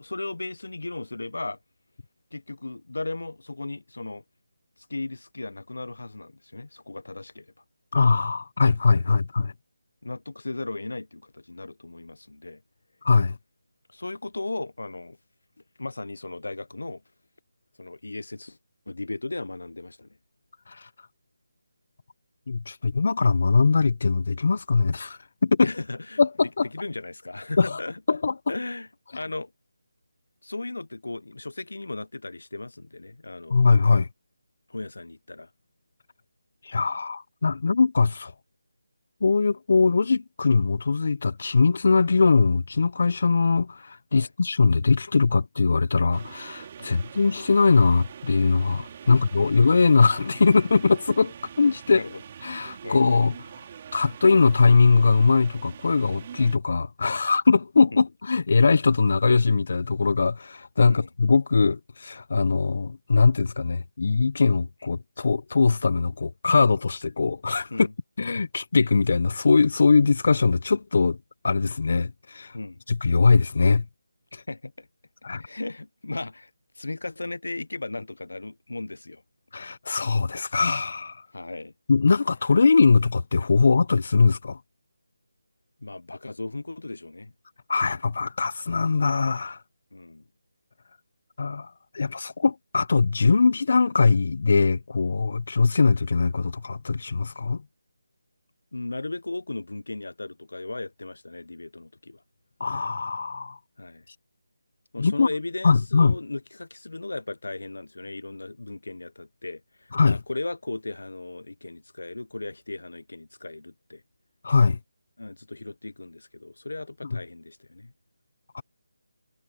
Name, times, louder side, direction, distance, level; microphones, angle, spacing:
voice 1, 0.0-1.6 2.3-4.2 4.9-7.5 9.0-9.2 10.0-12.6 13.9-15.2 15.8-17.0 17.8-18.6 18.9-20.1 25.6-28.2 28.5-29.5 30.4-33.6 34.7-35.5 44.1-44.3 46.8-47.0 49.1-49.5 51.9-52.2 52.8-53.2 57.9-58.0 60.8-61.1 67.7-67.9 72.5-72.8 74.5-74.9 75.4-76.5 76.7-79.2 81.3-81.7 85.8-87.3 89.9-90.2 98.7-102.2 103.8-104.0 104.9-114.0 115.2-117.9, left 2 dB, 85° left, 1.3 m, -36 dB
voice 2, 7.9-9.5 13.0-13.4 22.5-25.7 26.2-26.7 27.6-27.8 28.1-28.3 33.5-34.1 36.7-38.3 39.2-52.0 52.4-53.3 53.9-67.9 68.2-71.2 71.4-72.5 72.9-73.8 74.3-74.4 75.2-75.4 79.5-81.2 81.9-84.6 87.7-89.6 91.4-97.6 102.6-103.6 105.0-105.3 105.6-106.1 109.9-110.2 114.4-114.8 117.1-117.2 118.5-118.6, left 4 dB, 55° left, 1.1 m, -21 dB
sound 1, 46.1-56.6, right 8 dB, 30° right, 6.0 m, -44 dB
figure-of-eight pair, 165°, 0 cm